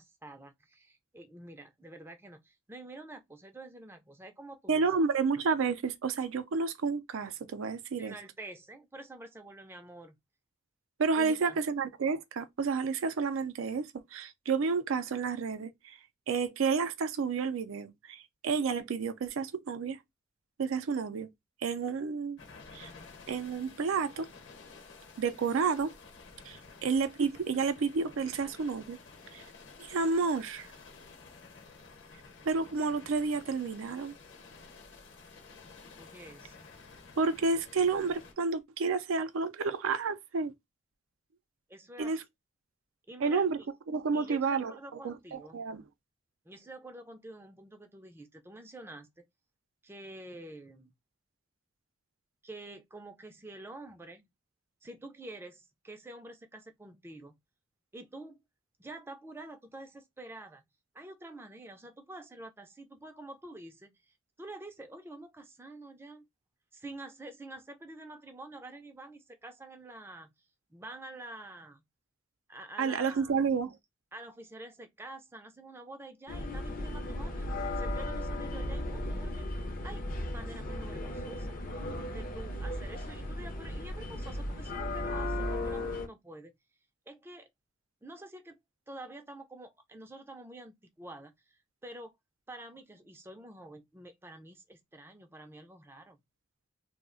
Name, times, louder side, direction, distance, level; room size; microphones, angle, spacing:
voice 1, 0.0-4.9 8.0-10.2 11.1-11.6 36.0-36.7 41.7-42.2 43.1-43.7 44.1-45.6 46.5-49.2 49.8-50.9 52.4-54.3 54.8-57.4 57.9-58.4 58.8-60.6 60.9-66.2 66.7-70.3 70.7-71.8 72.5-73.3 74.1-81.5 82.1-86.5 87.1-87.5 88.0-88.6 88.9-92.2 92.5-96.2, right 2 dB, 10° right, 0.4 m, -48 dB
voice 2, 4.7-8.2 11.0-16.0 16.3-20.0 20.6-21.3 21.6-22.4 22.7-22.9 23.3-24.3 25.2-25.9 26.5-29.0 29.3-29.4 29.8-30.7 32.4-34.1 37.2-40.5 42.0-42.2 43.2-43.6 43.9-44.7 45.0-45.8 72.8-73.7, right 5 dB, 90° right, 0.4 m, -30 dB
sound 1, 22.4-38.3, left 4 dB, 65° left, 0.9 m, -52 dB
sound 2, 76.3-86.1, left 1 dB, 45° left, 0.5 m, -36 dB
2.3 x 2.1 x 3.7 m
head